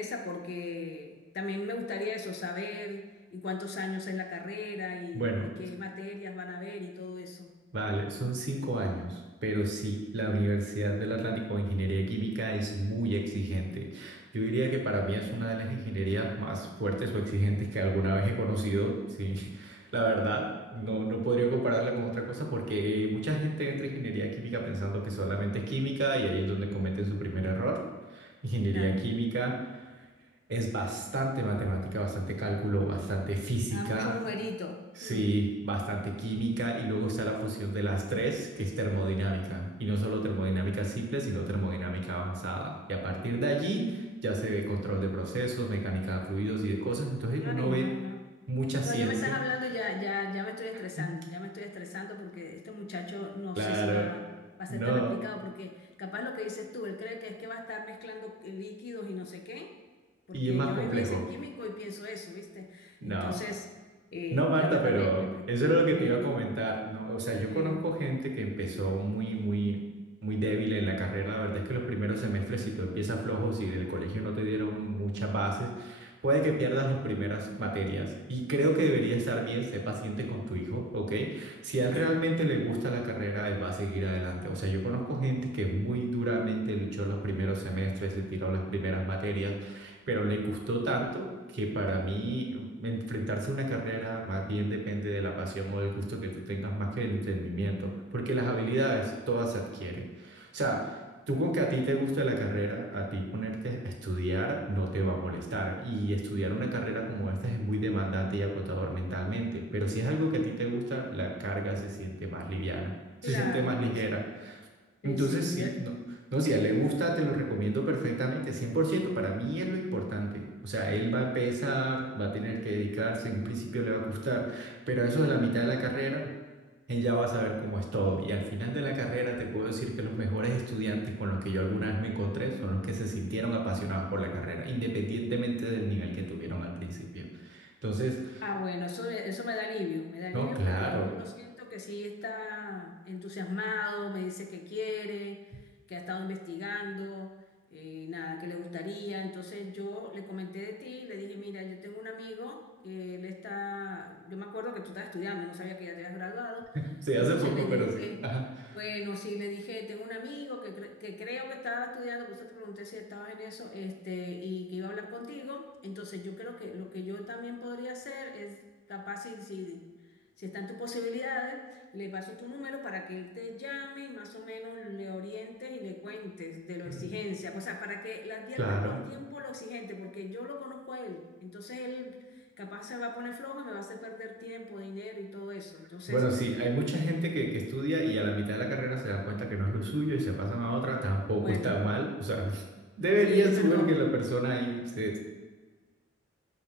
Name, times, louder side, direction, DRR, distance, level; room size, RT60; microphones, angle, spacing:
voice 1, 0.0-3.0 3.3-7.5 20.8-21.0 28.7-29.0 33.7-35.3 47.4-48.2 48.8-54.2 54.6-59.7 60.3-63.6 64.1-66.2 67.5-67.8 81.9-82.1 113.2-114.0 115.0-115.8 138.4-145.4 145.9-147.3 147.7-156.7 157.1-158.2 158.7-168.6 168.9-169.9 170.4-186.2 186.9-187.1 191.3-191.7 193.2-193.9, left 3 dB, 55° left, 3 dB, 0.4 m, -38 dB
voice 2, 5.1-5.5 7.7-27.8 28.1-29.8 30.5-34.1 35.0-47.9 48.5-49.4 51.0-51.1 53.6-54.1 54.7-55.1 60.3-61.2 63.0-63.4 64.3-69.8 70.2-101.0 101.3-112.9 113.2-114.7 115.0-115.9 116.3-126.3 126.9-138.4 140.3-141.1 157.0-158.8 176.9-177.1 178.6-179.0 186.1-192.6 193.0-195.2, right 1 dB, 60° right, 2 dB, 0.6 m, -30 dB
5.0 x 2.2 x 3.6 m, 1.3 s
head